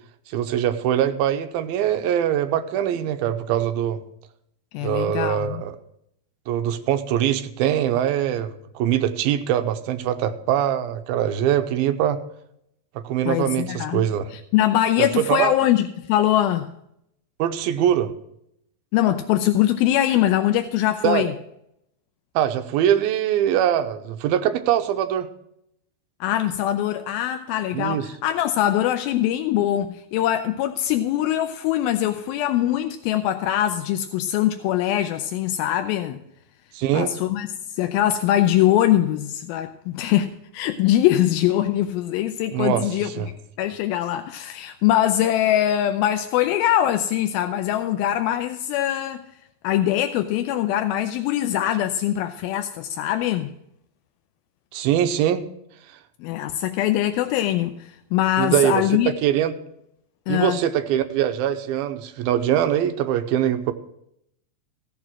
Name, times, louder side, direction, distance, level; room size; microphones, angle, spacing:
voice 1, 0.3-4.0 4.8-5.8 6.5-12.2 13.0-14.3 15.0-15.5 17.4-18.1 21.0-21.3 22.4-25.3 27.7-28.1 36.7-37.2 42.5-43.3 54.7-55.5 58.4-58.8 59.2-59.6 60.3-63.7, right 10 dB, 85° right, 2.6 m, -22 dB
voice 2, 4.7-5.6 13.3-14.1 14.5-16.7 18.9-21.3 26.2-36.2 36.9-37.5 37.8-43.1 43.6-49.3 49.6-53.5 56.2-59.1 60.3-60.6, left 12 dB, 85° left, 2.4 m, -22 dB
15.5 x 6.9 x 6.0 m
omnidirectional pair, 4.3 m